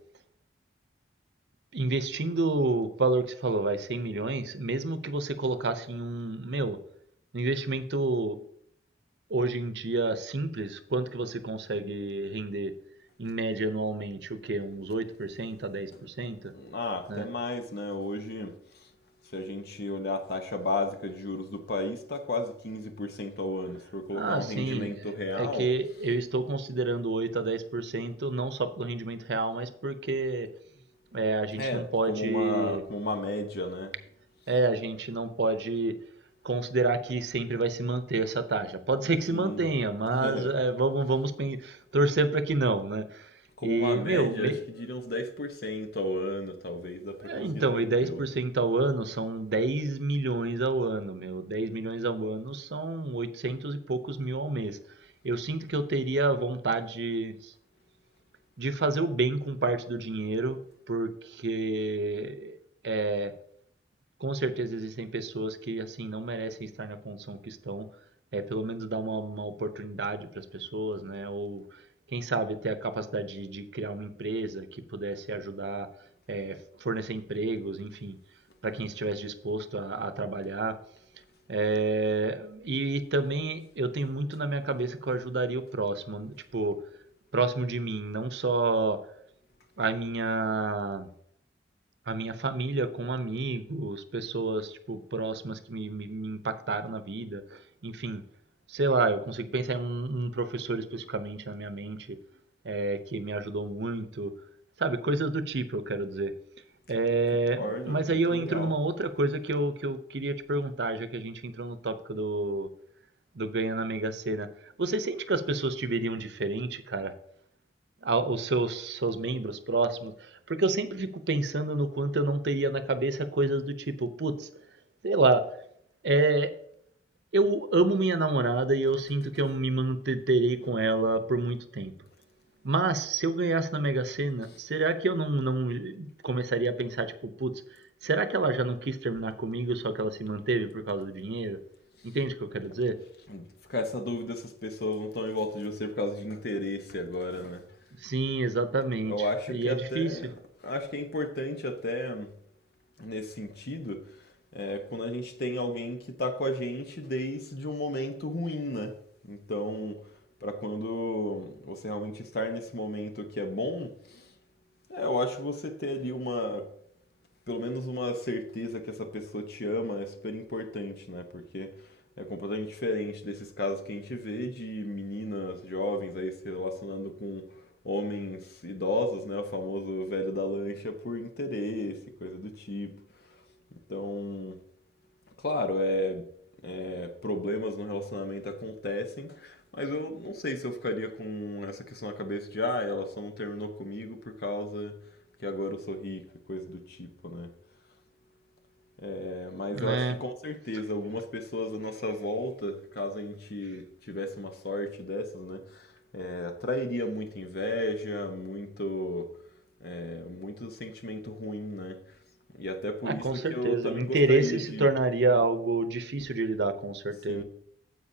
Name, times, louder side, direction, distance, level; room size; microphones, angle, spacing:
voice 1, 1.7-6.8 7.3-8.4 9.3-12.7 13.2-16.4 17.1-17.3 24.1-25.1 25.4-30.5 31.1-32.8 34.5-35.9 36.4-43.3 43.6-44.6 47.2-54.8 55.2-57.5 58.6-60.6 60.9-62.6 62.8-63.3 64.2-67.9 68.3-71.6 72.1-75.9 76.3-78.2 78.6-80.7 81.5-86.7 87.3-89.0 89.8-91.1 92.1-98.2 98.7-102.0 102.6-104.3 104.8-106.3 106.9-112.7 113.4-114.5 114.8-117.1 118.0-124.5 125.0-125.4 126.0-126.5 127.3-131.9 132.6-137.5 138.0-141.6 142.1-142.9 148.0-149.1 149.5-150.1 199.7-200.2 213.0-217.4, right 2 dB, 70° right, 0.7 m, -29 dB
voice 2, 16.5-18.9 19.2-25.7 31.6-33.9 39.3-39.7 40.1-40.5 43.6-48.2 107.6-108.7 142.0-142.2 143.3-147.7 149.1-150.3 150.6-152.3 153.0-154.2 154.5-159.0 159.3-160.1 160.4-164.3 164.9-166.7 167.5-183.0 183.3-183.4 183.7-184.6 185.4-186.3 186.6-195.0 195.4-197.5 199.0-209.3 209.8-212.0 212.6-214.9 217.3-217.4, left 1 dB, 60° left, 1.1 m, -33 dB
9.9 x 7.8 x 2.8 m
head